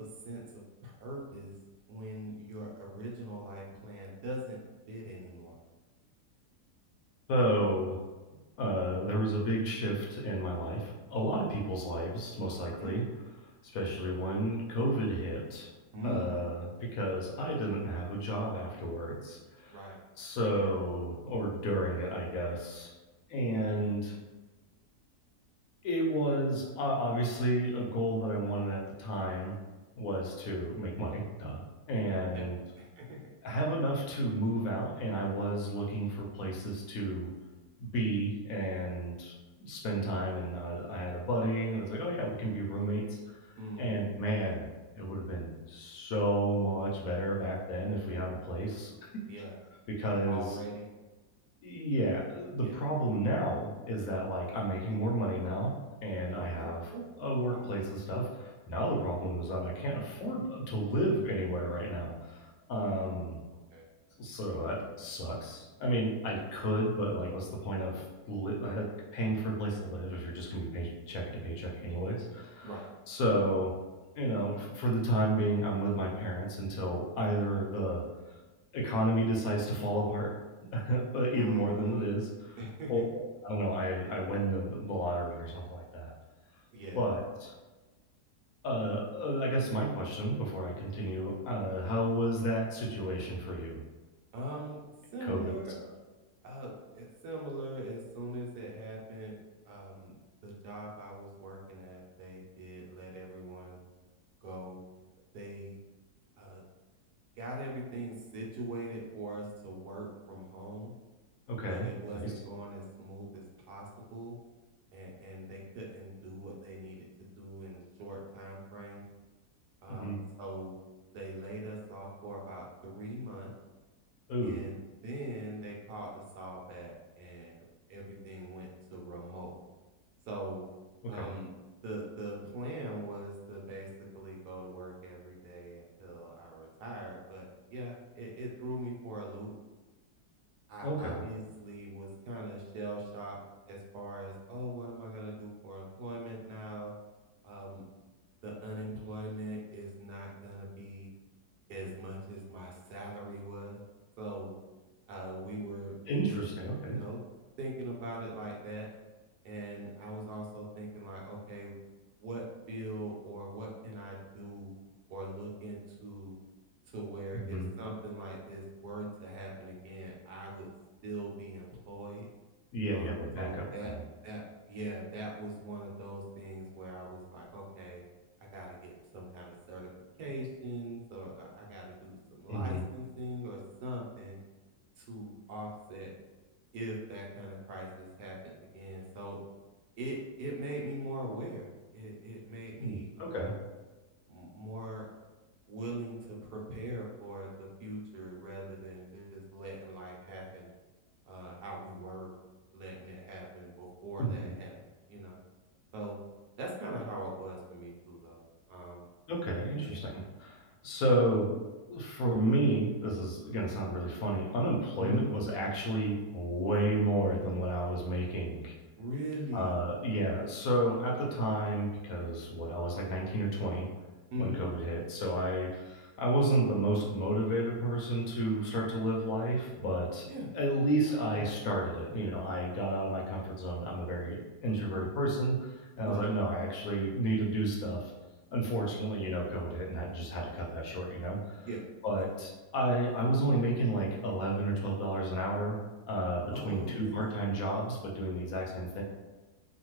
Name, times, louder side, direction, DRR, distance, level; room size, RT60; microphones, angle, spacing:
voice 1, 0.0-1.5 1.9-4.6 4.9-5.6 12.8-12.9 15.9-16.4 19.7-20.0 20.5-20.8 23.5-24.2 32.3-32.5 32.8-33.2 43.6-44.0 49.3-49.5 49.9-50.9 52.6-52.8 56.4-57.1 57.5-57.7 62.7-63.1 63.7-63.9 72.6-72.9 73.2-73.3 81.3-82.1 82.6-83.0 86.7-87.0 94.3-94.8 95.1-95.9 96.4-99.4 99.6-100.2 100.4-103.8 104.4-104.8 105.3-105.8 106.4-106.6 107.4-110.9 111.7-114.4 114.9-119.0 119.8-120.7 121.1-123.5 124.4-124.8 125.0-127.6 127.9-129.5 130.3-130.6 131.1-131.5 131.8-133.9 134.1-139.5 140.7-143.4 143.7-146.9 147.4-147.8 148.4-151.1 151.7-153.8 154.2-154.5 155.1-156.5 156.8-157.2 157.6-158.9 159.4-161.8 162.2-164.7 165.1-166.4 166.9-170.7 171.0-172.3 172.9-173.9 174.2-178.0 178.5-179.9 180.2-184.4 185.0-186.1 186.7-189.4 190.0-193.6 194.3-195.1 195.7-200.7 201.3-202.3 202.7-204.7 205.1-205.4 205.9-206.2 206.6-208.4 208.7-209.1 209.9-210.0 215.0-215.3 219.0-219.8 224.3-224.7 230.3-230.5 231.3-231.5 236.0-236.3 241.6-241.8 242.2-242.3 246.5-247.3, right 1 dB, 75° right, -1 dB, 1.3 m, -42 dB
voice 2, 7.3-8.0 8.6-13.0 13.6-15.7 16.0-19.8 20.2-22.9 23.3-24.2 25.8-29.5 30.0-31.6 31.9-32.6 33.4-37.3 37.8-44.7 44.9-48.9 49.9-50.6 51.6-56.8 57.2-63.4 64.2-72.7 73.1-73.7 74.2-78.0 78.7-80.3 80.7-82.6 82.9-83.0 83.4-86.1 86.9-87.5 88.6-93.8 95.2-95.5 111.5-111.9 112.1-112.3 119.9-120.2 124.3-124.6 131.0-131.3 140.8-141.2 156.1-157.0 167.5-167.7 172.7-174.0 182.5-182.8 192.8-193.5 204.2-204.5 209.3-211.5 211.9-218.7 219.5-223.8 224.4-230.3 230.5-238.1 238.5-241.7 242.0-245.8 246.1-249.0, right 1 dB, 65° left, -2 dB, 1.0 m, -32 dB
2.8 x 2.5 x 3.0 m, 1.2 s
omnidirectional pair, 1.8 m